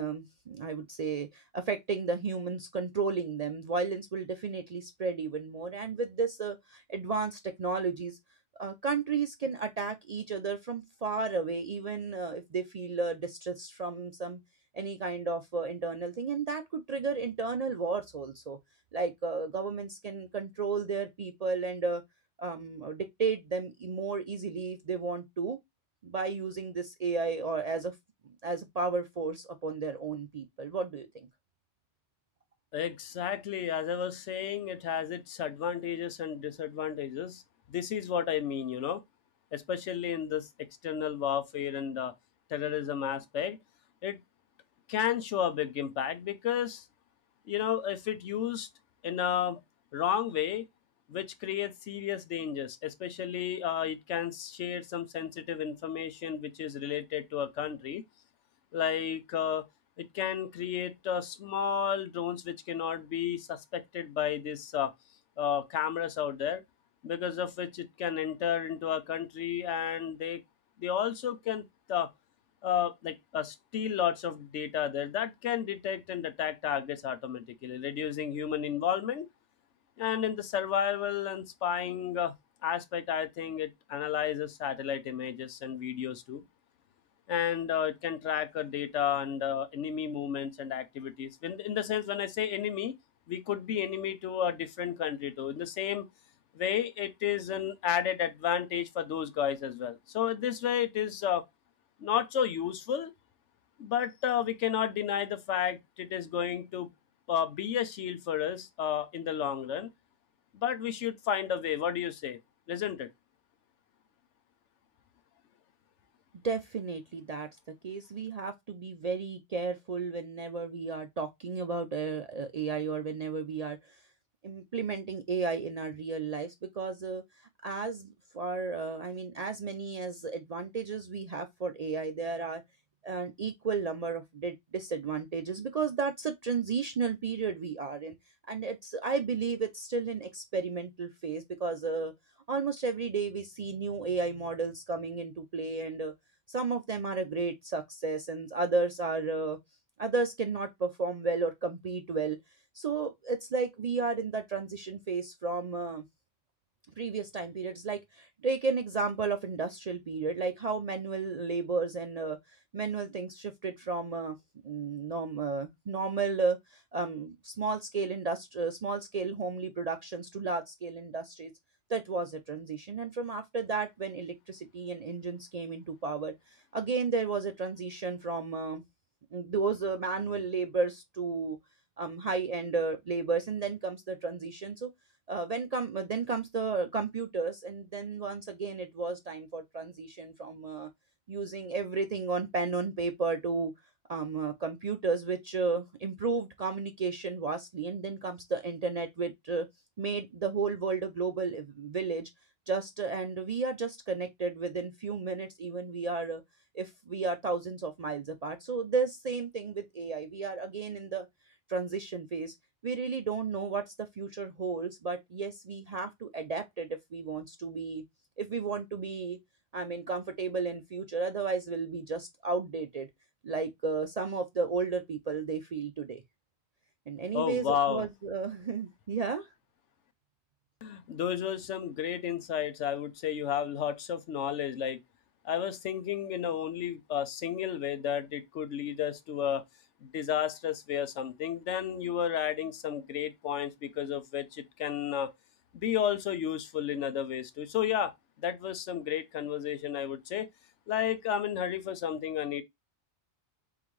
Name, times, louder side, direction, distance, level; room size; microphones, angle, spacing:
voice 1, 0.0-8.2 8.6-14.4 14.7-18.6 18.9-22.0 22.4-25.6 26.0-27.9 28.4-31.1 116.4-117.5 117.8-124.0 124.4-132.6 133.0-138.1 138.5-142.1 142.5-146.1 146.5-149.6 150.0-152.4 152.7-156.0 157.0-162.4 162.7-164.4 164.6-171.5 171.9-178.8 179.3-181.6 182.0-184.9 185.3-190.9 191.3-193.7 194.1-199.7 200.0-202.3 202.7-206.4 206.7-211.3 211.7-212.5 212.8-218.0 218.4-219.4 219.7-223.1 223.4-226.2 227.1-229.5, right 4 dB, 55° right, 0.4 m, -33 dB
voice 2, 32.7-37.4 37.7-39.0 39.5-42.1 42.5-43.6 44.0-44.2 44.9-46.8 47.5-48.7 49.0-49.6 49.9-50.7 51.1-58.0 58.7-59.6 60.0-64.9 65.4-66.6 67.0-70.4 70.8-72.1 72.6-79.3 80.0-82.3 82.6-86.4 87.3-92.9 93.3-96.1 96.5-101.4 102.0-103.1 103.8-106.9 107.3-109.9 110.5-112.4 112.7-113.1 227.3-228.1 230.8-235.0 235.4-239.6 240.0-245.3 245.7-250.5 250.9-252.6, left 9 dB, 80° left, 1.0 m, -32 dB
3.8 x 3.8 x 3.0 m
omnidirectional pair, 1.2 m